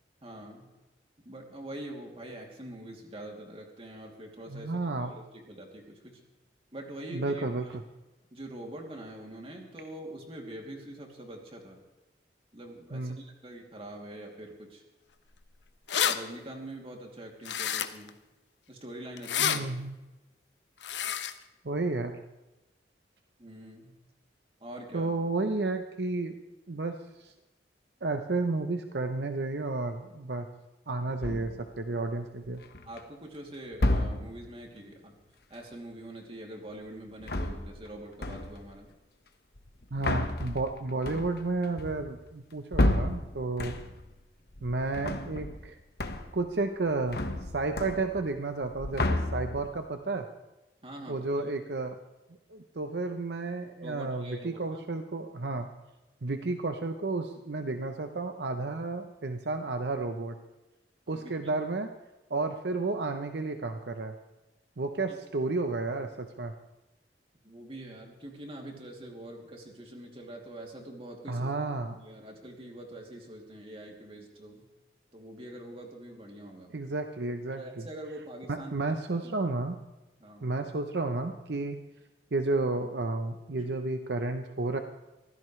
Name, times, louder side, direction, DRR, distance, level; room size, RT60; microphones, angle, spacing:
voice 1, 0.2-0.7 1.2-4.8 5.1-6.2 6.7-7.5 8.3-11.8 12.5-14.8 16.0-18.1 18.7-19.7 23.4-23.9 24.6-25.1 32.8-35.1 35.5-38.9 50.8-51.3 53.8-54.8 61.1-61.5 65.1-65.2 67.4-71.5 71.9-74.6 75.1-76.8 77.5-78.9 79.2-79.3 80.2-80.5 83.6-83.8, right 1 dB, 35° right, 0 dB, 2.8 m, -44 dB
voice 2, 4.5-5.1 7.1-7.8 12.9-13.2 19.4-19.9 21.6-22.1 24.9-26.3 26.7-27.3 28.0-30.5 30.9-32.6 39.9-43.7 44.6-45.8 46.3-47.2 47.5-50.3 51.1-52.0 52.5-55.7 56.2-60.4 61.1-61.9 62.3-64.1 64.8-66.5 71.3-72.0 76.7-77.9 78.5-79.8 80.4-81.8 82.3-84.8, right 3 dB, 70° right, 6 dB, 0.8 m, -32 dB
sound 1, 15.4-15.5 15.7-16.2 17.4-18.1 19.2-19.6 20.8-21.3, left 9 dB, 85° left, 0.9 m, -28 dB
sound 2, 31.2-31.7 32.5-33.0 33.7-34.5 37.1-37.9 38.2-38.7 39.6-44.1 44.5-45.7 46.0-46.5 46.7-48.4 48.6-49.8, left 1 dB, 60° left, 1.3 m, -31 dB
24.0 x 16.0 x 3.3 m, 1.1 s
head